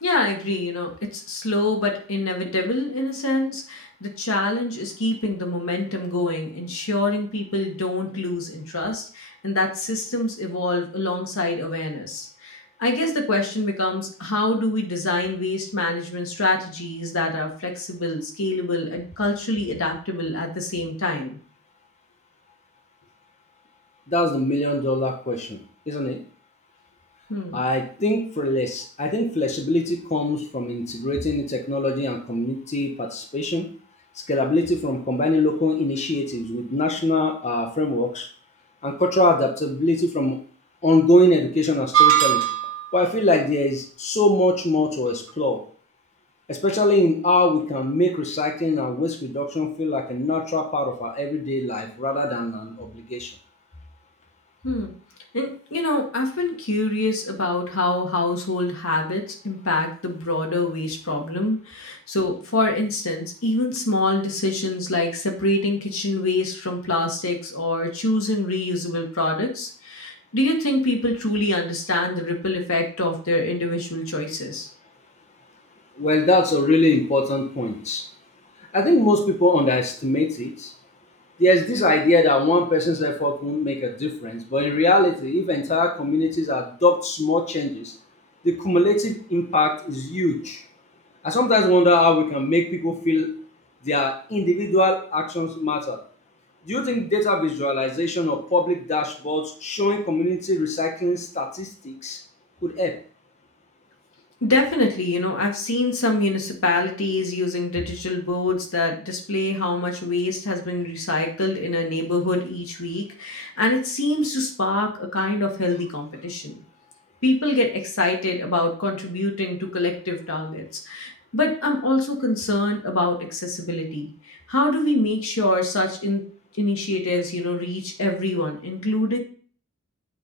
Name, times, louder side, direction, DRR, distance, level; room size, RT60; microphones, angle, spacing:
voice 1, 0.0-21.4 27.3-27.6 54.6-54.9 55.3-74.7 104.4-116.6 117.2-126.2 126.6-129.2, left 2 dB, 85° left, 2 dB, 2.1 m, -25 dB
voice 2, 24.1-25.6 25.9-26.2 27.5-33.7 34.3-38.3 38.8-40.4 40.8-42.4 42.9-45.6 46.5-53.3 76.0-78.0 78.7-80.7 81.4-87.9 88.4-90.6 91.2-93.3 93.8-96.0 96.7-102.2 102.6-102.9, left 1 dB, 35° left, 3 dB, 1.1 m, -22 dB
sound 1, 41.9-42.9, right 11 dB, 85° right, 1.8 m, -18 dB
8.5 x 4.9 x 5.4 m, 0.43 s
head